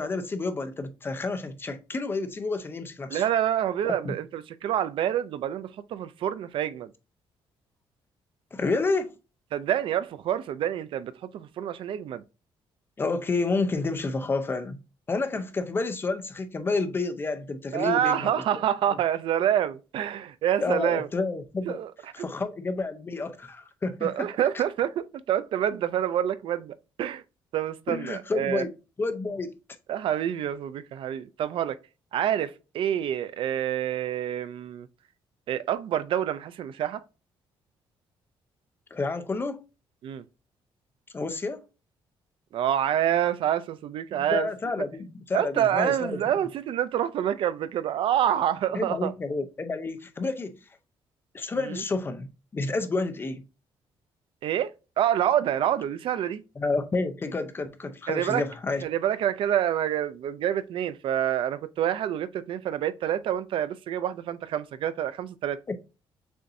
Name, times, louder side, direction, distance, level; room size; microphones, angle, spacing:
voice 1, 0.0-3.2 3.8-4.1 8.5-9.1 13.0-14.8 15.1-18.4 20.6-21.8 22.1-24.1 27.9-28.7 29.0-29.6 38.9-39.6 41.1-41.6 44.3-46.2 48.7-50.6 51.3-52.3 52.5-53.4 56.6-58.8, left 3 dB, 20° left, 0.6 m, -29 dB
voice 2, 3.1-6.9 9.5-12.2 17.7-21.1 21.7-21.9 22.2-22.3 24.0-27.2 27.5-28.6 29.9-31.8 32.1-34.9 35.5-37.0 40.0-40.2 42.5-44.5 45.3-49.1 51.6-51.8 54.4-54.7 55.0-56.4 58.1-58.4 58.8-65.6, right 10 dB, 60° right, 0.4 m, -27 dB
6.8 x 2.6 x 2.6 m
cardioid pair, 145°, 10 cm